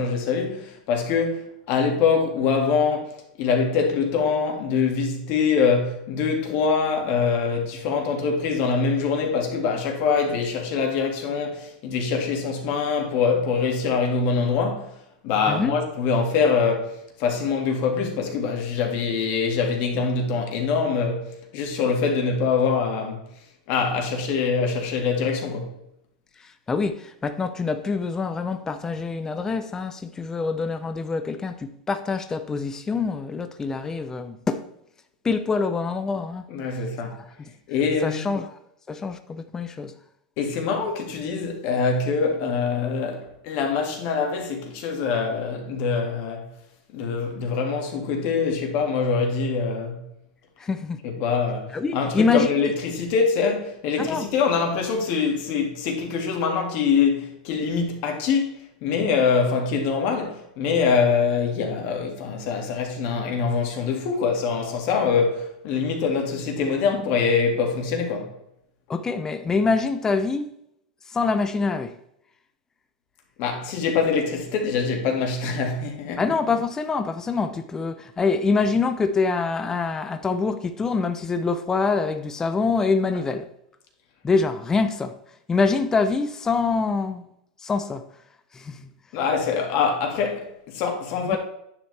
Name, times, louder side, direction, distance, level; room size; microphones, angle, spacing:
voice 1, 0.0-3.1 3.4-15.0 15.2-23.3 23.7-25.7 36.5-37.2 37.7-38.2 40.4-46.5 46.9-50.0 51.0-68.3 73.4-76.2 89.1-91.4, left 5 dB, 45° left, 2.2 m, -24 dB
voice 2, 26.4-34.7 35.2-36.4 37.1-37.5 38.0-38.6 38.9-39.9 50.6-51.0 51.7-52.5 54.0-54.3 68.9-70.5 71.1-71.9 76.2-83.5 84.2-85.2 85.5-87.2 87.6-88.1 88.5-88.9 91.3-91.4, left 4 dB, 15° left, 0.5 m, -25 dB
9.9 x 6.8 x 3.4 m
supercardioid pair, 140°, 4 cm